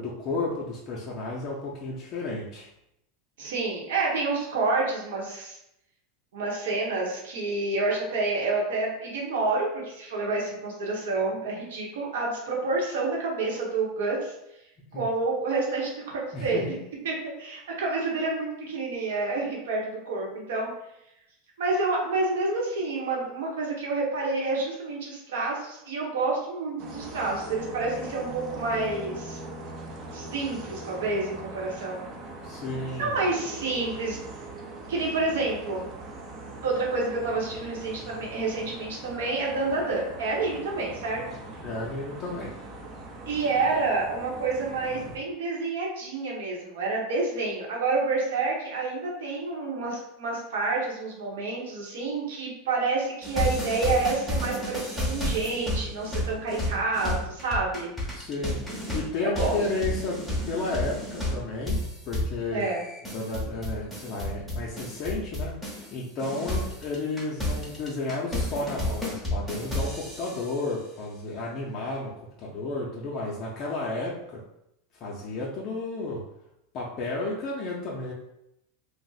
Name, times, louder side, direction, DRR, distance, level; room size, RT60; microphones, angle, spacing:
voice 1, 0.0-2.7 14.9-15.0 16.3-16.6 32.4-33.1 41.6-42.5 58.1-58.6 58.9-62.6 63.1-65.5 65.9-74.4 75.0-76.2 76.7-78.1, left 2 dB, 40° left, -3 dB, 0.5 m, -32 dB
voice 2, 3.4-5.6 6.3-14.3 14.9-16.7 17.0-20.7 21.6-29.4 30.1-32.0 33.0-34.2 34.9-35.9 36.6-41.2 43.3-57.9 59.2-59.6 62.5-62.8, right 3 dB, 85° right, -2 dB, 0.9 m, -28 dB
sound 1, 26.8-45.2, right 2 dB, 30° right, 0.5 m, -41 dB
sound 2, 53.2-65.9 66.2-70.6, left 1 dB, ahead, 0.8 m, -31 dB
2.5 x 2.0 x 3.9 m, 0.82 s
supercardioid pair, 140°, 0 cm